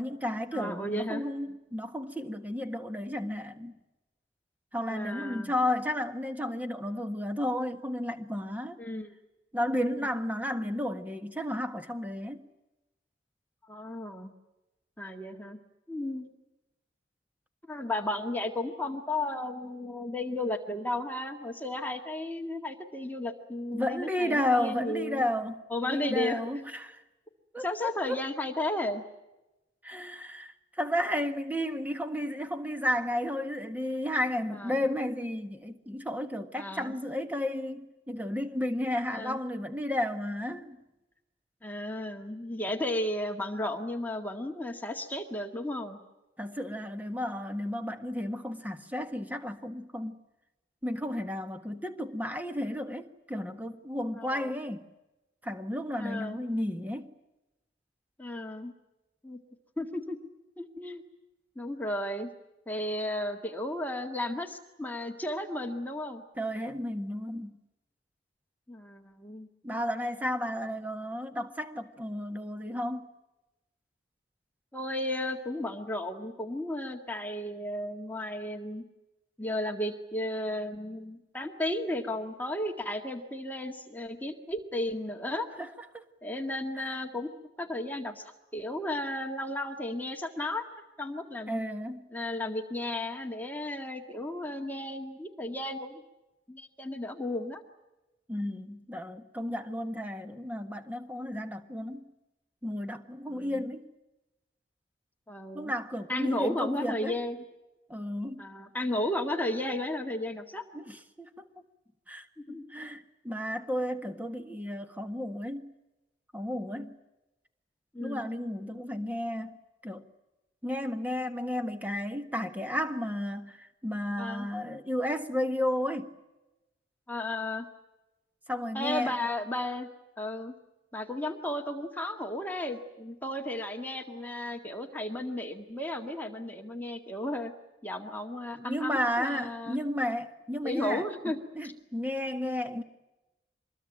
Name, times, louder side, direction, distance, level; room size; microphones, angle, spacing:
voice 1, 0.0-3.7 4.7-8.8 9.5-12.4 23.7-25.6 25.9-27.0 27.5-28.2 29.8-40.8 46.4-50.2 50.8-54.9 55.4-57.1 66.4-67.6 69.6-73.0 85.6-86.0 86.8-86.9 91.5-92.1 98.3-102.1 102.6-103.9 105.5-107.1 107.9-108.4 110.7-111.4 112.1-115.7 116.3-116.9 118.0-119.6 119.8-120.0 120.6-126.1 128.5-129.2 138.5-142.8, left 1 dB, 10° right, 1.5 m, -33 dB
voice 2, 0.5-1.2 4.9-5.5 8.8-9.1 13.6-14.3 15.0-15.6 15.9-16.3 17.7-25.3 25.7-26.4 27.6-29.0 34.5-34.8 36.6-36.9 39.1-39.4 41.6-46.0 54.2-54.5 55.9-56.4 58.2-58.7 59.2-59.4 59.8-60.2 60.6-61.0 61.6-62.3 62.7-66.2 68.7-69.5 74.7-78.8 79.4-85.5 86.2-87.3 87.6-90.6 91.0-91.6 92.1-96.0 96.5-97.6 103.3-103.7 105.3-105.7 106.1-107.4 108.4-110.6 112.5-112.7 116.7-116.9 117.9-118.3 124.2-124.5 127.1-127.7 128.7-129.9 130.2-130.6 130.9-137.5 137.8-139.8 140.6-141.4 141.6-141.7, left 1 dB, 10° left, 1.8 m, -34 dB
25.5 x 21.0 x 9.1 m
head